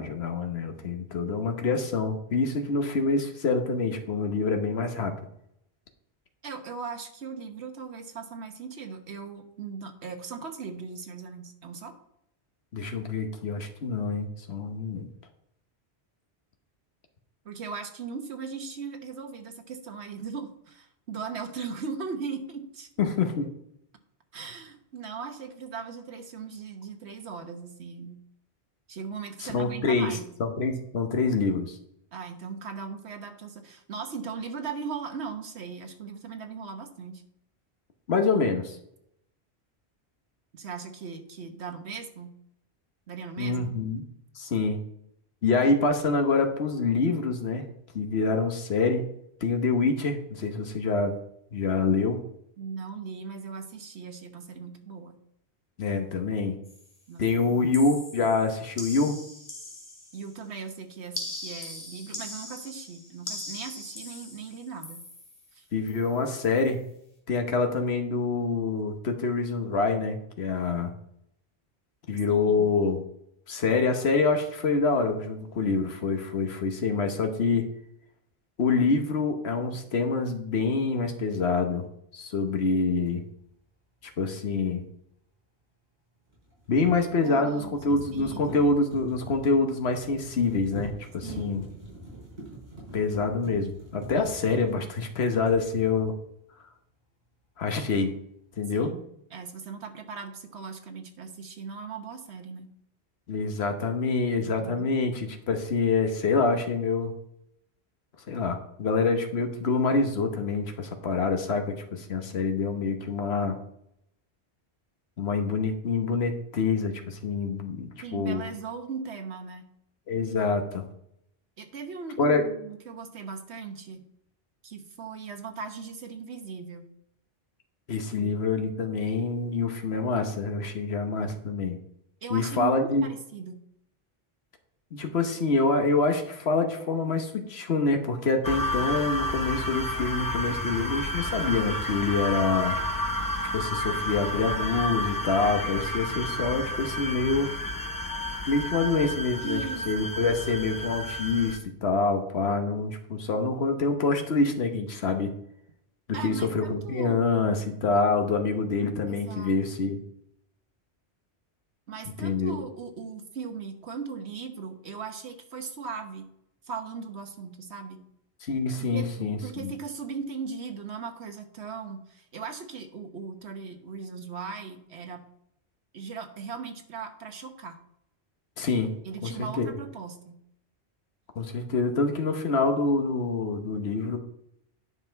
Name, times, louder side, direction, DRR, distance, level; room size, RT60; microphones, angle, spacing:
voice 1, 0.0-5.1 12.7-15.1 23.0-23.5 29.4-31.8 38.1-38.8 43.4-44.0 44.3-44.8 45.4-47.6 47.9-49.1 49.4-51.2 51.5-52.2 55.8-56.6 57.2-59.2 65.7-66.8 67.3-70.9 72.1-73.0 73.5-77.6 78.6-81.9 82.1-83.2 84.0-84.8 86.7-91.7 92.9-96.1 97.6-98.1 98.6-98.9 103.3-107.1 108.3-113.6 115.2-118.5 120.1-120.8 122.2-122.4 127.9-131.8 132.3-133.1 134.9-142.8 143.5-147.5 148.5-155.3 156.1-160.0 162.2-162.6 168.5-169.7 178.6-179.7 181.4-184.2, left 4 dB, 70° left, 5 dB, 1.3 m, -26 dB
voice 2, 6.4-11.9 17.4-22.9 24.3-28.2 28.9-30.3 32.1-37.2 40.5-42.4 43.1-43.7 52.6-55.2 57.1-57.7 60.1-65.0 65.5-65.7 72.3-72.7 87.2-88.7 91.2-91.6 98.7-99.0 99.3-102.7 104.4-104.9 118.0-119.6 121.6-124.0 124.6-126.9 128.2-128.3 132.2-133.6 149.4-150.1 156.1-157.3 159.1-159.5 161.9-166.3 166.6-168.0 168.8-175.3 175.9-177.8 179.0-180.4, right 5 dB, 80° right, 6 dB, 1.4 m, -38 dB
sound 1, 56.6-56.9 57.3-60.4 61.1-65.5 65.9-66.2 66.4-66.7, left 2 dB, 40° left, 2.1 m, -41 dB
sound 2, 83.1-83.2 86.3-95.0 95.4-96.2, right 1 dB, 40° right, 4.2 m, -43 dB
sound 3, 138.4-151.6, left 1 dB, 20° left, 0.7 m, -31 dB
9.8 x 5.8 x 4.5 m, 0.75 s
omnidirectional pair, 1.1 m